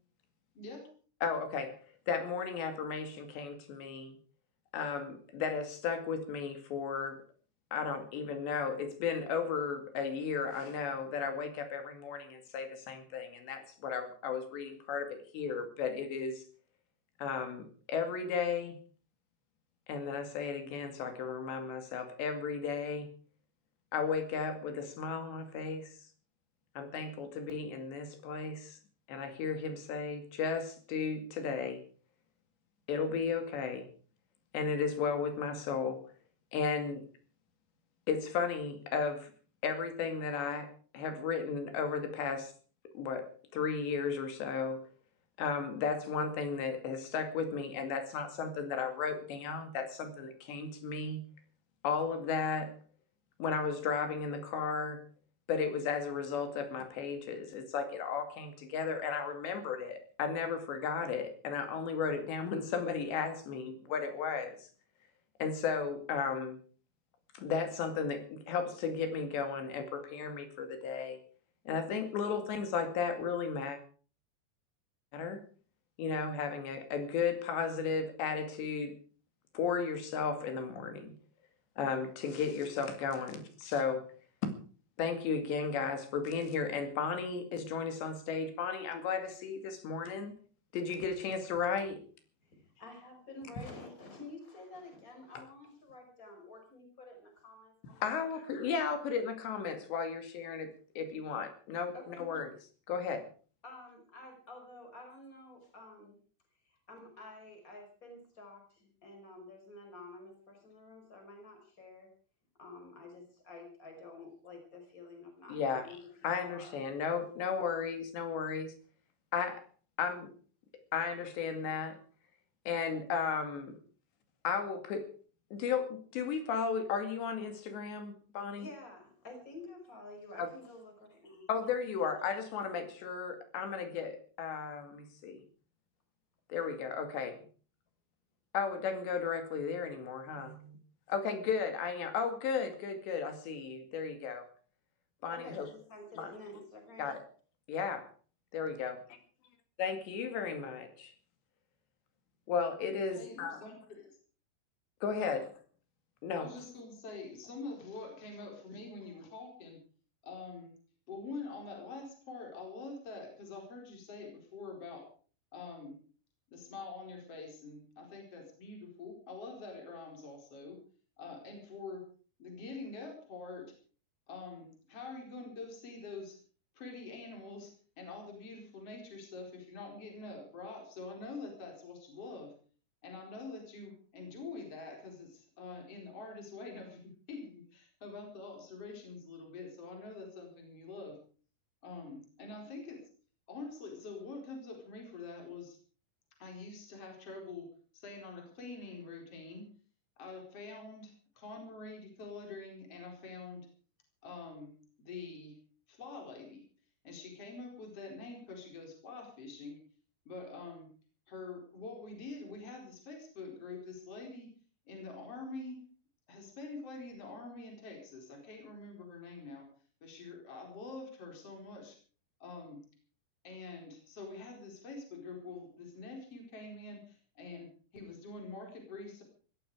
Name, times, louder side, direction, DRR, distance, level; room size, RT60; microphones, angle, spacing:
voice 1, 0.5-0.9 153.1-154.2 155.2-155.4 156.3-159.8 160.2-160.7 161.1-165.0 165.5-166.0 166.5-170.8 171.2-172.1 172.4-173.7 174.3-176.4 176.7-177.7 178.0-182.5 183.0-191.1 191.8-193.1 193.5-195.8 196.4-197.7 197.9-199.6 200.2-203.7 204.2-204.7 205.0-205.5 205.9-206.6 207.0-209.8 210.2-210.9 211.3-214.5 214.9-215.8 216.3-219.6 220.0-222.0 222.4-222.8 223.4-229.2, left 3 dB, 35° left, 2 dB, 5.1 m, -46 dB
voice 2, 1.2-1.8 2.1-4.1 4.7-7.2 7.7-16.4 17.2-18.8 19.9-23.1 23.9-25.9 26.8-28.8 29.1-31.8 32.9-33.9 34.5-36.0 36.5-37.1 38.1-39.3 39.6-42.5 42.9-44.8 45.4-51.2 51.8-52.7 53.4-55.0 55.5-64.6 65.4-66.6 67.3-71.2 71.7-73.8 75.1-75.4 76.0-79.0 79.5-81.1 81.8-84.1 84.4-84.5 85.0-90.3 90.7-92.0 98.0-102.6 102.9-103.2 115.5-116.0 116.2-118.7 119.3-119.6 120.0-120.3 120.9-122.0 122.7-123.7 124.4-125.1 125.5-128.7 130.4-130.5 131.5-135.4 136.5-137.4 138.5-140.8 141.1-144.5 145.2-145.7 146.2-146.3 147.0-147.2 147.7-148.1 148.5-149.0 149.8-151.1 152.5-153.6 155.0-155.4 156.2-156.5, left 6 dB, 70° left, 8 dB, 4.4 m, -34 dB
voice 3, 92.5-98.5 101.9-102.2 103.6-106.2 106.7-112.1 112.6-116.0 116.4-116.8 128.6-131.5 145.3-147.1, left 2 dB, 20° left, 4 dB, 5.3 m, -50 dB
19.5 x 15.0 x 4.9 m, 0.40 s
omnidirectional pair, 5.2 m